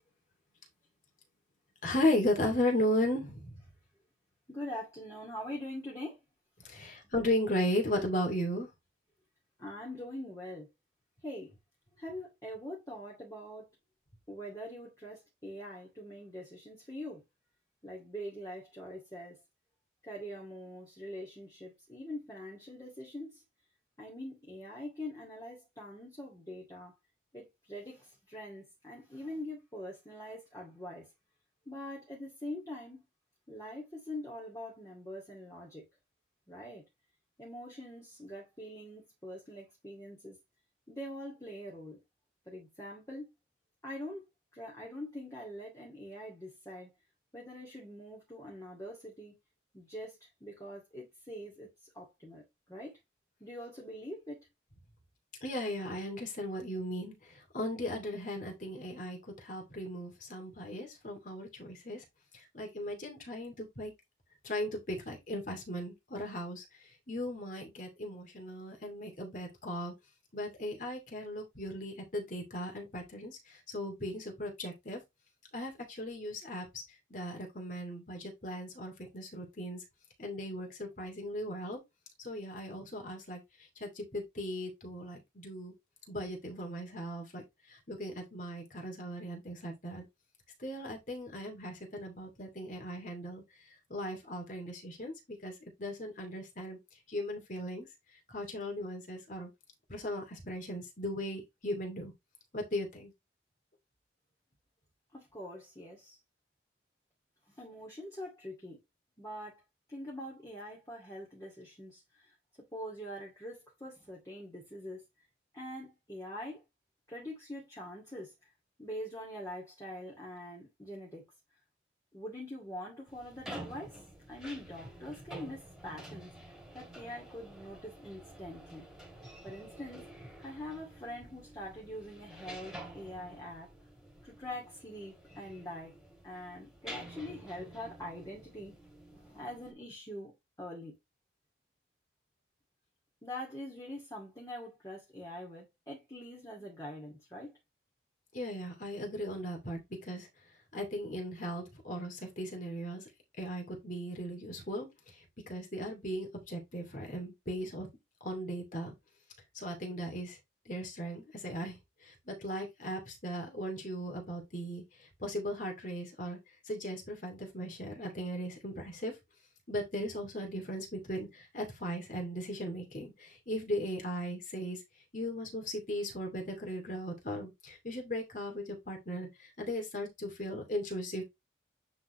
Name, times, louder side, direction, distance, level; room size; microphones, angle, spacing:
voice 1, 1.8-3.5 6.7-8.7 55.4-57.1 57.5-62.0 62.5-63.9 64.4-66.6 67.1-69.9 70.3-75.0 75.5-76.8 77.1-79.8 80.2-81.8 82.2-83.4 83.8-85.7 86.1-87.4 87.9-90.0 90.6-93.4 93.9-95.1 95.4-95.5 95.8-96.8 97.1-97.9 98.3-99.5 99.9-102.1 102.5-103.1 148.3-150.3 150.7-153.0 153.4-154.9 155.5-157.9 158.2-158.9 159.5-160.4 160.7-161.8 162.0-164.8 165.2-166.4 166.7-169.1 169.7-174.8 175.1-181.2, left 1 dB, 45° left, 2.6 m, -36 dB
voice 2, 4.5-6.2 6.7-7.0 9.6-10.7 11.2-11.5 12.0-13.7 14.3-17.2 17.8-19.4 20.0-23.4 24.0-26.9 27.3-31.1 31.7-33.0 33.5-35.8 36.5-36.8 37.4-40.4 40.9-42.0 42.5-43.3 43.8-44.2 44.5-46.9 47.3-49.3 49.7-52.4 52.7-52.9 53.4-54.4 105.1-106.2 107.6-108.8 109.2-109.6 109.9-112.3 112.7-115.0 115.5-116.6 117.1-118.5 118.8-121.2 122.1-124.0 124.3-126.3 126.7-128.9 129.4-130.1 130.4-133.7 134.2-135.9 136.2-138.7 139.1-140.3 140.6-140.9 143.2-147.5, left 1 dB, 15° left, 2.3 m, -44 dB
sound 1, 123.1-139.7, right 1 dB, ahead, 2.8 m, -50 dB
9.6 x 4.1 x 3.1 m
head